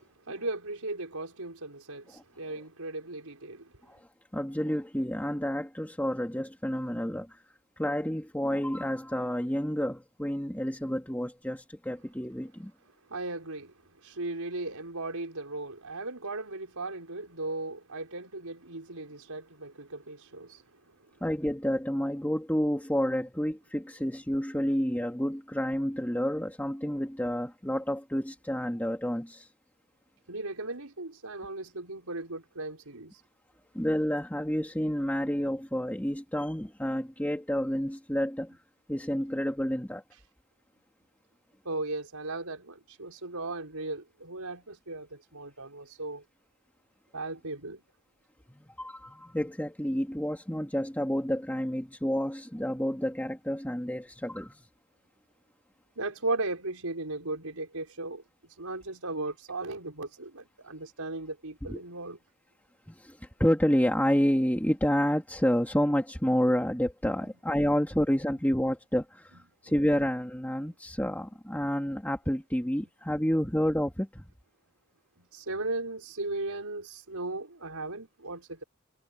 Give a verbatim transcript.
I do appreciate the costumes and the sets. They are incredibly detailed. Absolutely, and the actors are just phenomenal. Clary Foy as the young Queen Elizabeth was just captivating. I agree. She really embodied the role. I haven't gotten very far into it, though I tend to get easily distracted by quicker paced shows. I get that. My go-to for a quick fix is usually a good crime thriller, something with a lot of twists and uh, turns. Any recommendations? I'm always looking for a good crime series. Well, uh, have you seen Mary of uh, Easttown? Uh, Kate uh, Winslet is incredible in that. Oh, yes, I love that one. She was so raw and real. The whole atmosphere of that small town was so palpable. Exactly, it was not just about the crime; it was about the characters and their struggles. That's what I appreciate in a good detective show. It's not just about solving the puzzle, but understanding the people involved. Totally, I it adds uh, so much more uh, depth. I I also recently watched uh, Severance uh, on Apple T V. Have you heard of it? Severance, Severance, no, I haven't. What's it?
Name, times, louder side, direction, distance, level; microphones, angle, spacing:
voice 1, 0.2-3.7 13.1-21.2 30.3-33.2 41.6-46.2 47.1-47.8 56.0-58.2 58.6-62.2 69.7-69.8 70.7-70.8 75.2-78.6, right 2 dB, 90° right, 4.9 m, -37 dB
voice 2, 3.9-7.4 7.8-12.7 21.2-29.5 33.7-38.6 38.9-40.0 48.5-54.7 61.7-61.8 62.9-74.3, equal, 10° left, 2.3 m, -29 dB
head